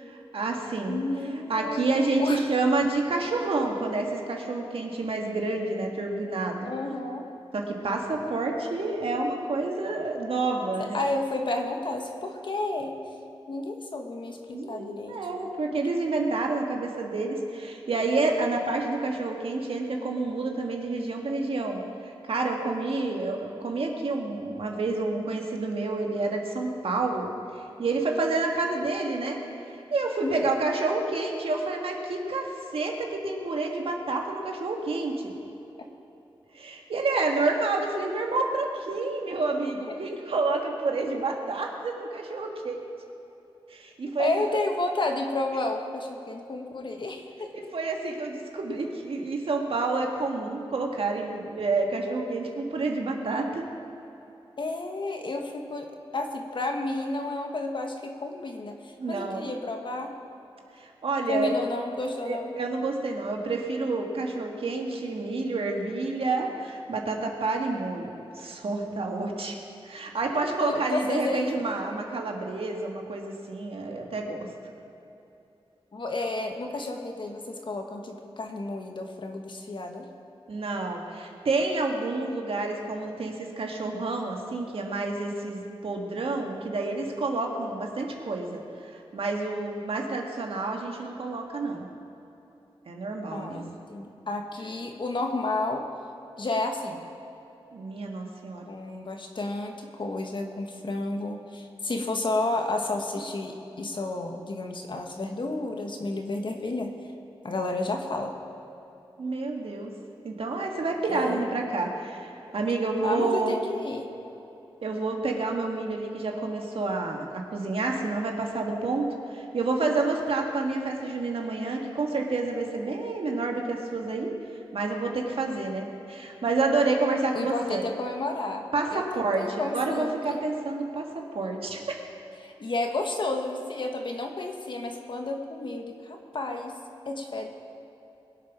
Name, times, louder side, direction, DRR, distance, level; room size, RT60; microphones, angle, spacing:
voice 1, 0.0-1.0 1.5-6.7 7.5-11.0 14.5-29.4 29.9-35.4 36.5-42.8 43.7-44.3 47.5-53.6 59.0-59.5 60.8-61.5 62.2-69.6 69.8-74.5 80.5-91.9 92.9-93.7 97.7-98.7 109.2-109.9 110.2-113.6 114.8-124.3 124.7-127.8 128.7-132.0, right 3 dB, 70° right, 2 dB, 1.9 m, -29 dB
voice 2, 0.9-2.4 6.6-7.3 10.6-13.0 13.5-15.1 30.2-30.5 39.9-40.0 44.2-47.5 54.6-60.1 61.3-62.5 70.6-71.6 75.9-80.1 93.3-95.9 96.4-97.0 98.7-106.9 107.4-108.3 111.1-111.4 113.0-114.1 127.3-128.6 128.9-130.4 132.4-136.8 137.1-137.5, left 2 dB, 55° left, 3 dB, 1.6 m, -31 dB
22.0 x 8.3 x 6.1 m, 2.9 s
wide cardioid pair, 95°, 10 cm